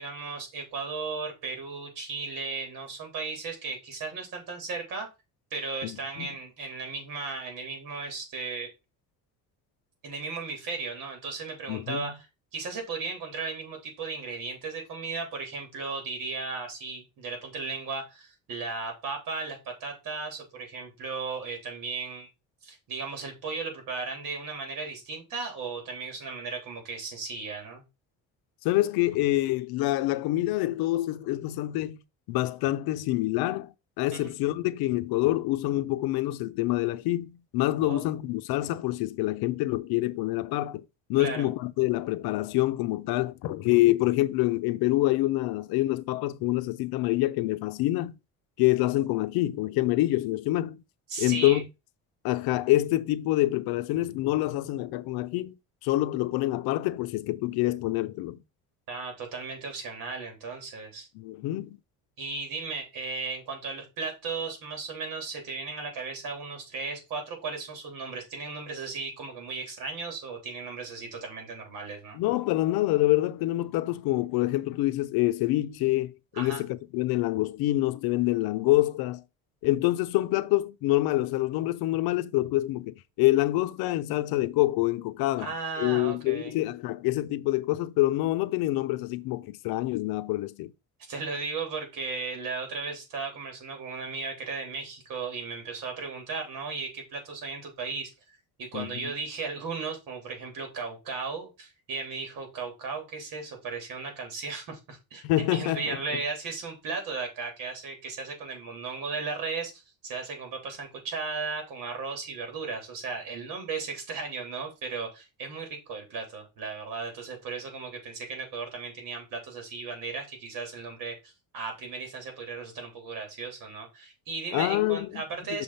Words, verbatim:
digamos, Ecuador, Perú, Chile, ¿no? Son países que quizás no están tan cerca, pero están en, en la misma, en el mismo, este, en el mismo hemisferio, ¿no? Entonces me Ujú. preguntaba, quizás se podría encontrar el mismo tipo de ingredientes de comida, por ejemplo, diría así, de la punta de la lengua, la papa, las patatas, o por ejemplo, eh, también, digamos, el pollo lo prepararán de una manera distinta o también es una manera como que sencilla, ¿no? Sabes que eh, la, la comida de todos es, es bastante, bastante similar, a Ujú. excepción de que en Ecuador usan un poco menos el tema del ají, más lo Oh, usan como salsa por si es que la gente lo quiere poner aparte. No es como claro. parte de la preparación como tal, que por ejemplo en, en Perú hay unas, hay unas papas con una salsita amarilla que me fascina, que la hacen con ají, con ají amarillo, si no estoy mal. Entonces, Sí, ajá, este tipo de preparaciones no las hacen acá con ají, solo te lo ponen aparte por si es que tú quieres ponértelo. está totalmente opcional entonces. Ujú. Y dime, eh, en cuanto a los platos, más o menos se te vienen a la cabeza unos tres, cuatro, ¿cuáles son sus nombres? ¿Tienen nombres así como que muy extraños o tienen nombres así totalmente normales, no? No, para nada, de verdad tenemos platos como, por ejemplo, tú dices eh, ceviche, en este Ajá, caso te venden langostinos, te venden langostas, entonces son platos normales, o sea, los nombres son normales, pero tú es como que eh, langosta en salsa de coco, en cocada, ah, o ok. ceviche, ajá, ese tipo de cosas, pero no, no tienen nombres así como que extraños ni nada por el estilo. Te lo digo porque la otra vez estaba conversando con una amiga que era de México y me empezó a preguntar, ¿no? Oye, ¿qué platos hay en tu país? Y cuando yo Ujú. dije algunos, como por ejemplo caucao, ella me dijo, ¿caucao? ¿Qué es eso? Parecía una canción. Y en realidad sí es un plato de acá que hace, que se hace con el mondongo de la res, se hace con papa sancochada, con arroz y verduras. O sea, el nombre es extraño, ¿no? Pero es muy rico el plato, la verdad. Entonces, por eso como que pensé que en Ecuador también tenían platos así, banderas, que quizás el nombre a primera instancia podría resultar un poco gracioso, ¿no? Y dime, en Ah, cuan- aparte de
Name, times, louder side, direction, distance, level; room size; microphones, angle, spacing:
voice 1, 0.0-5.1 5.5-8.7 10.0-12.3 12.5-22.3 22.6-27.8 34.1-34.3 37.8-38.1 41.2-41.5 51.1-51.6 58.9-61.1 62.2-72.2 76.3-76.6 85.4-86.5 91.1-98.1 98.6-105.2 105.5-125.6, right 4 dB, 65° right, 3.2 m, -36 dB
voice 2, 5.8-6.3 11.7-12.1 28.6-32.0 32.3-40.8 41.1-48.2 48.6-50.8 51.2-51.7 52.2-55.5 55.8-58.4 61.1-61.8 72.1-79.2 79.6-85.5 85.8-90.7 98.7-99.1 105.2-106.0 124.5-125.2 125.5-125.6, left 16 dB, 85° left, 0.7 m, -26 dB
6.2 x 3.5 x 5.6 m
cardioid pair, 155°, 36 cm